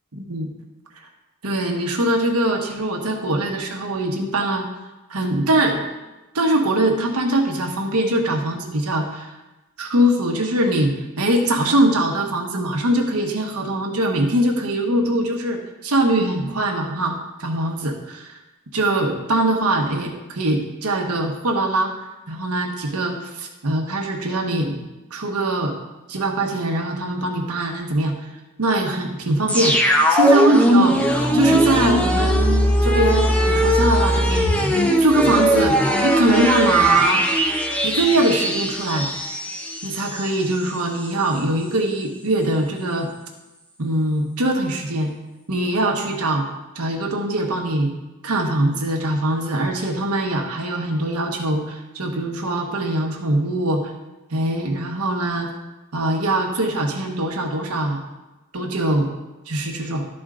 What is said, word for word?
嗯。对你说的这个，其实我在国内的时候我已经搬了很，但是但是国内它搬家比较方便，就是找房子比较舒服，就是你哎早上找的房子马上就可以签合同，就是明天就可以入住，就是效率很快嘛哈，找房子就搬的话，哎可以叫一个货拉拉，然后呢几个呃开始只要你出个几百块钱，然后他们帮你搬怎么样？那也很挺方便。现在问题哦，就是在我们这边，比如说加拿大这边，你租个房子，你可能要拿一个月的时间出来，你才可以，就是说你要有一个一月的这个嗯折腾时间，你要去找找一个中介帮你看房子、找房子，而且他们也还有很多要求，就比如说不能养宠物，哎，然后呢，啊、要最少签多少多少多久，就是这种。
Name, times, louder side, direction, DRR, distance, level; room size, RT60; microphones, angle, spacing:
voice 1, 0.1-0.5 1.4-4.7 5.1-5.8 6.3-9.3 9.8-18.4 18.7-21.9 22.3-25.7 26.1-28.1 28.6-29.8 30.1-31.0 31.3-34.5 35.0-37.2 37.8-39.1 39.8-43.1 43.8-45.1 45.5-46.5 46.7-47.9 48.2-53.9 54.3-55.5 55.9-58.0 58.5-59.1 59.5-60.1, right 1 dB, 75° right, 2 dB, 1.2 m, -22 dB
sound 1, 29.5-40.3 40.6-40.7, equal, 5° left, 0.7 m, -19 dB
12.5 x 4.4 x 3.7 m, 1.1 s
head